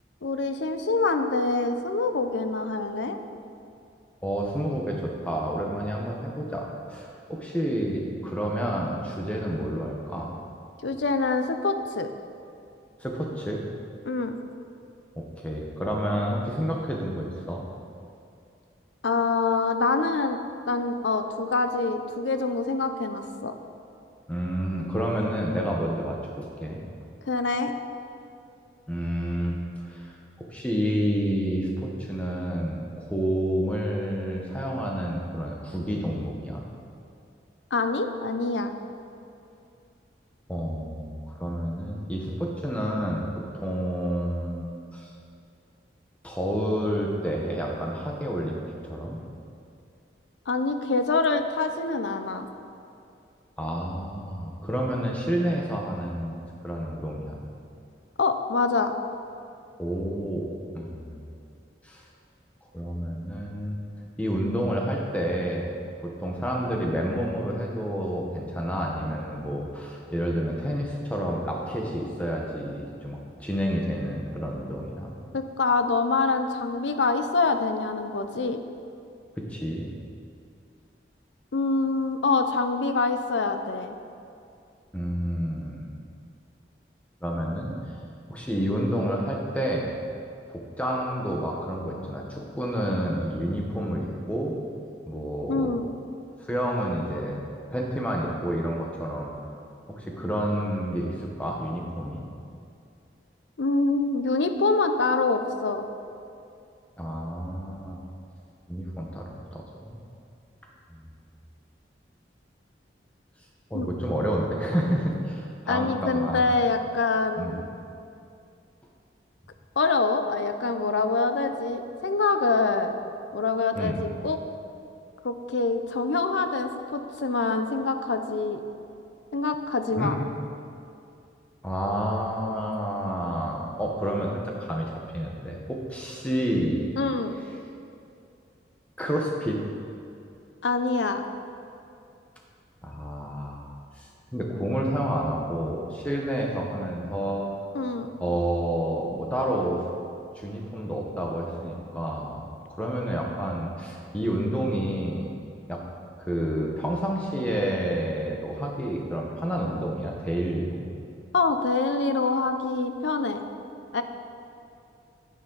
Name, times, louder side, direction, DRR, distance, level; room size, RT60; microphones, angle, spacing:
voice 1, 0.2-3.2 10.8-12.1 14.1-14.3 19.0-20.4 20.7-23.5 27.3-27.7 37.7-38.7 50.5-52.5 58.2-58.9 75.3-78.6 81.5-84.0 95.5-95.9 103.6-105.8 113.7-113.9 115.7-117.7 119.8-123.0 123.3-124.4 125.2-128.6 129.3-130.1 137.0-137.3 140.6-141.2 147.7-148.1 161.3-163.4 163.9-164.0, left 3 dB, 90° left, 8 dB, 0.6 m, -25 dB
voice 2, 4.2-10.3 13.0-13.6 15.2-17.6 24.3-26.8 28.9-29.6 29.9-30.1 30.5-36.6 40.5-43.2 43.5-44.7 44.9-45.1 46.2-48.6 48.9-49.2 53.6-56.4 56.6-57.4 59.8-61.2 61.8-62.0 62.7-63.8 64.2-65.8 66.2-75.1 79.4-79.9 84.9-85.9 87.2-87.7 88.3-89.9 90.5-94.5 95.1-95.8 96.5-97.4 97.7-99.3 99.9-102.2 107.0-108.0 108.7-110.0 110.9-111.1 113.7-116.5 117.4-117.5 123.7-124.0 130.0-130.1 131.6-134.9 135.1-136.9 139.0-139.6 142.8-143.7 144.0-144.1 144.3-147.5 148.2-149.8 150.3-152.4 152.8-155.3 155.7-155.8 156.3-160.9, equal, 10° left, -2 dB, 1.1 m, -29 dB
9.7 x 9.3 x 4.0 m, 2.5 s
head